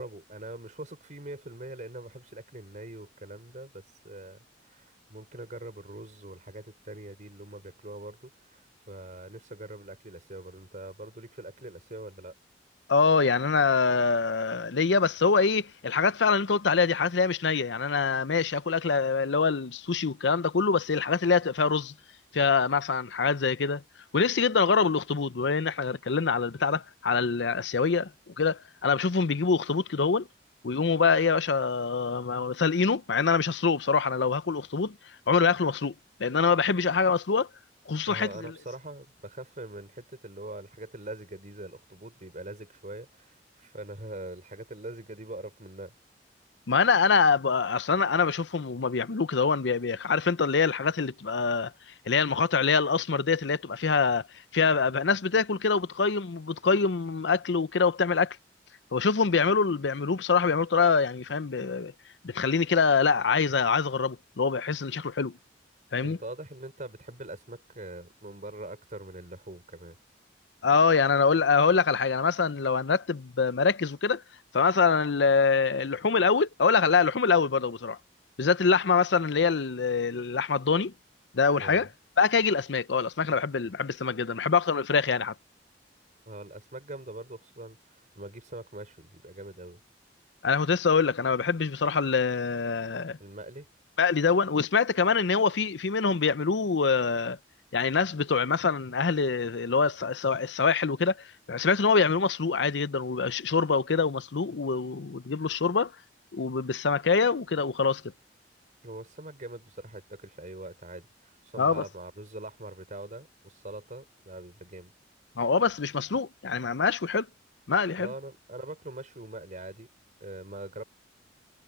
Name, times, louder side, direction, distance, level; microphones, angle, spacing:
voice 1, 0.0-4.4 4.7-12.3 38.1-45.9 66.0-70.0 81.6-81.9 86.2-89.8 93.2-93.7 108.8-114.9 118.0-119.9 120.2-120.8, right 1 dB, 45° right, 4.7 m, -43 dB
voice 2, 12.9-21.9 22.3-23.8 24.1-28.1 28.4-30.3 30.6-34.9 35.3-35.9 36.2-37.5 37.9-38.5 46.7-51.7 52.1-54.2 54.5-58.4 58.9-61.9 62.2-65.3 65.9-66.2 70.6-74.2 74.5-78.0 78.4-80.9 81.3-81.9 82.2-85.3 90.4-93.2 94.0-97.4 97.7-101.2 101.5-105.9 106.3-108.0 111.6-111.8 115.4-117.3 117.7-118.1, left 5 dB, 80° left, 0.7 m, -25 dB
head